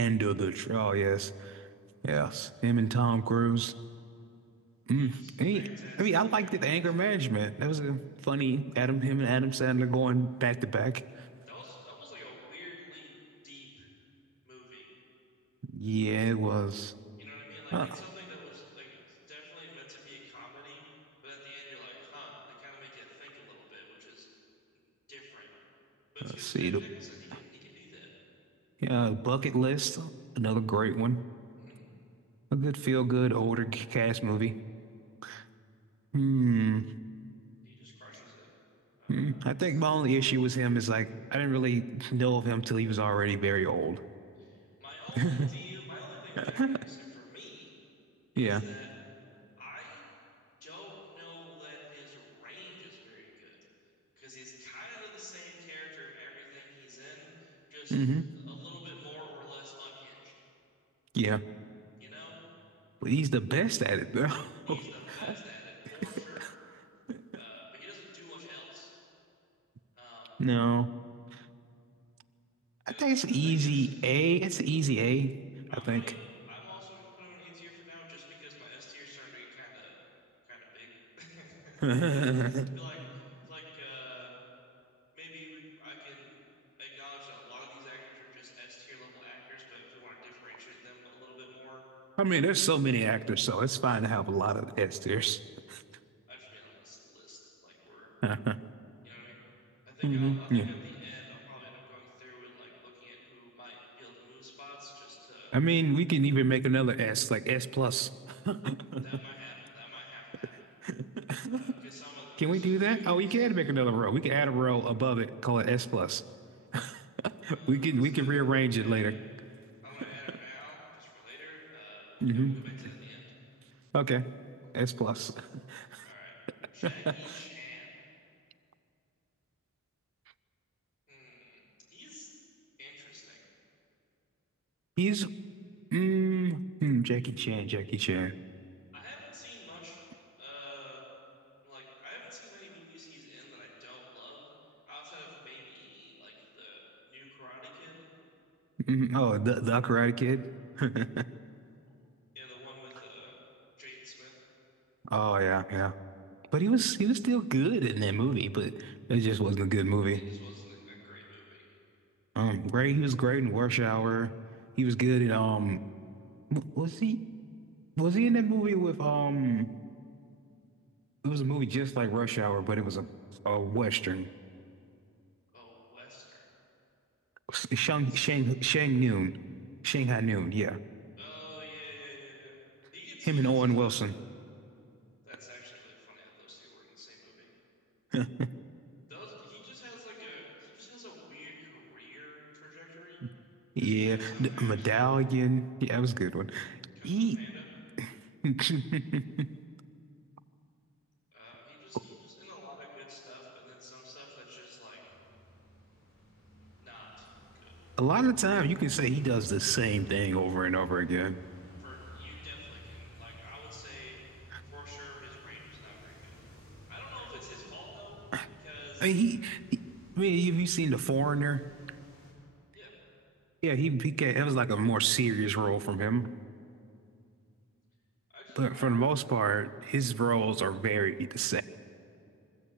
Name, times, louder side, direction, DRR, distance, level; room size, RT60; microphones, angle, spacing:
voice 1, 0.0-1.6 2.0-3.7 4.9-5.6 6.0-11.3 15.7-16.9 17.7-17.9 26.4-26.8 28.8-30.1 30.4-31.2 32.5-34.6 35.2-35.4 36.1-36.9 39.1-44.0 45.2-45.5 46.4-46.8 48.4-48.6 57.9-58.2 61.1-61.4 63.0-64.8 65.3-65.4 67.1-67.2 70.4-70.9 73.0-75.4 75.9-76.0 81.8-82.7 92.2-95.4 95.7-95.8 98.2-98.6 100.0-100.7 105.5-109.0 110.8-111.7 112.4-116.2 116.7-119.1 122.2-122.6 123.9-124.3 124.7-126.1 126.8-127.1 135.0-135.3 135.9-138.3 148.9-150.4 150.8-151.2 155.1-155.9 156.5-160.2 162.4-164.3 164.8-165.8 166.5-167.2 168.0-169.7 171.2-173.1 173.4-174.3 177.5-179.4 179.8-180.8 183.3-184.1 188.1-188.5 193.8-196.8 197.0-197.4 198.0-198.2 198.4-199.5 208.0-211.4 218.3-218.4 219.0-219.8 220.1-221.6 223.6-226.3 228.6-231.6, right 5 dB, 65° right, 16 dB, 0.5 m, -28 dB
voice 2, 5.0-7.1 11.5-13.2 13.4-13.9 14.4-14.9 17.2-20.8 21.2-24.3 25.1-25.5 26.1-28.1 31.6-31.8 37.6-38.5 39.0-39.4 39.7-39.8 44.4-47.7 48.3-48.9 49.6-50.1 50.6-53.6 54.2-58.0 58.3-60.3 62.0-62.4 64.7-66.5 67.3-68.9 69.9-70.4 72.8-73.9 75.7-80.0 80.4-80.9 81.2-84.3 85.1-86.4 86.8-91.8 96.3-98.1 99.0-99.4 99.8-105.5 109.0-110.5 111.5-113.5 117.5-118.3 118.8-119.0 119.8-123.3 126.0-126.3 126.7-127.9 131.1-131.6 131.9-132.3 132.8-133.4 138.9-140.1 140.4-141.0 141.6-144.5 144.9-148.0 152.3-153.3 153.8-154.3 160.1-161.7 175.5-176.5 178.1-178.2 181.2-182.6 182.9-183.9 185.2-187.5 189.1-193.2 193.8-195.1 196.9-197.7 201.3-205.1 206.8-207.7 211.8-214.2 214.7-218.2 218.6-219.1 222.7-222.9 228.3-228.9, left 1 dB, 40° left, -2 dB, 6.0 m, -49 dB
sound 1, 205.0-222.3, equal, 55° left, 6.5 m, -53 dB
23.5 x 14.0 x 8.3 m, 2.6 s
head